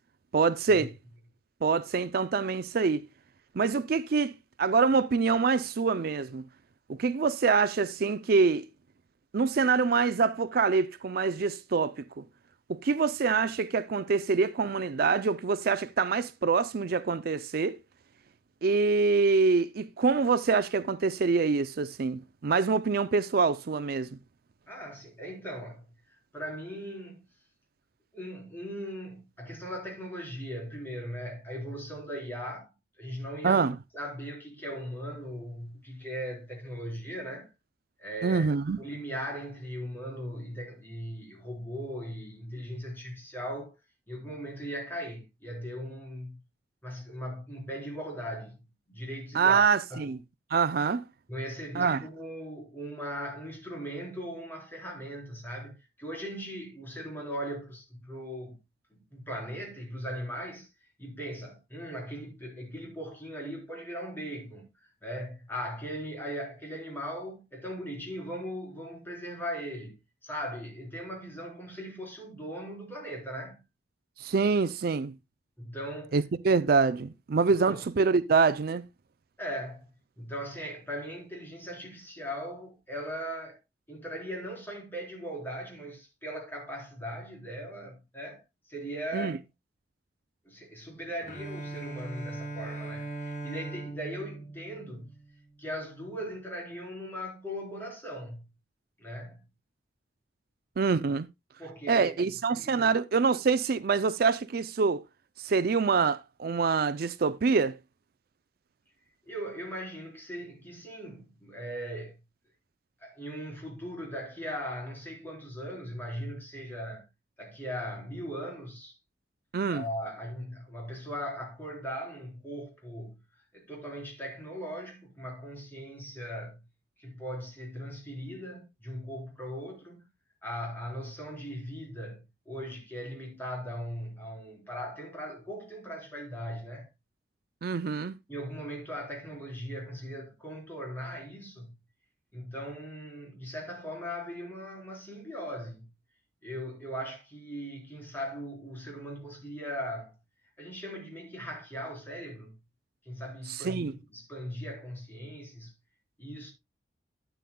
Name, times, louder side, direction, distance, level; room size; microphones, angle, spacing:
voice 1, 0.3-0.9 1.6-3.0 3.6-4.3 4.6-6.4 6.9-8.6 9.3-11.9 12.7-17.8 18.6-24.1 33.4-33.8 38.2-38.8 49.3-50.2 50.5-51.0 51.8-52.0 74.2-75.1 76.1-78.8 89.1-89.4 100.8-101.3 101.9-105.0 105.4-107.7 119.5-119.8 137.6-138.1 153.5-153.9, right 4 dB, 55° right, 0.4 m, -25 dB
voice 2, 24.7-25.8 26.3-27.2 28.1-32.7 33.0-33.7 33.9-37.5 38.0-38.5 38.8-43.7 44.1-46.4 46.8-49.6 49.9-50.0 51.3-58.6 58.9-60.7 61.0-73.6 75.6-76.2 77.7-77.8 79.4-79.9 80.2-83.6 83.9-88.4 88.7-89.4 90.4-95.1 95.6-98.5 99.0-99.4 101.6-102.2 102.5-102.9 109.3-112.2 113.0-117.1 117.4-118.9 119.7-123.2 123.5-126.6 127.0-130.1 130.4-136.9 138.3-141.7 142.3-145.9 146.4-150.1 150.6-152.6 153.1-155.7 156.2-156.5, equal, 10° left, 4.0 m, -39 dB
Bowed string instrument, 91.2-95.3, right 2 dB, 45° left, 1.9 m, -39 dB
13.0 x 9.2 x 2.2 m
head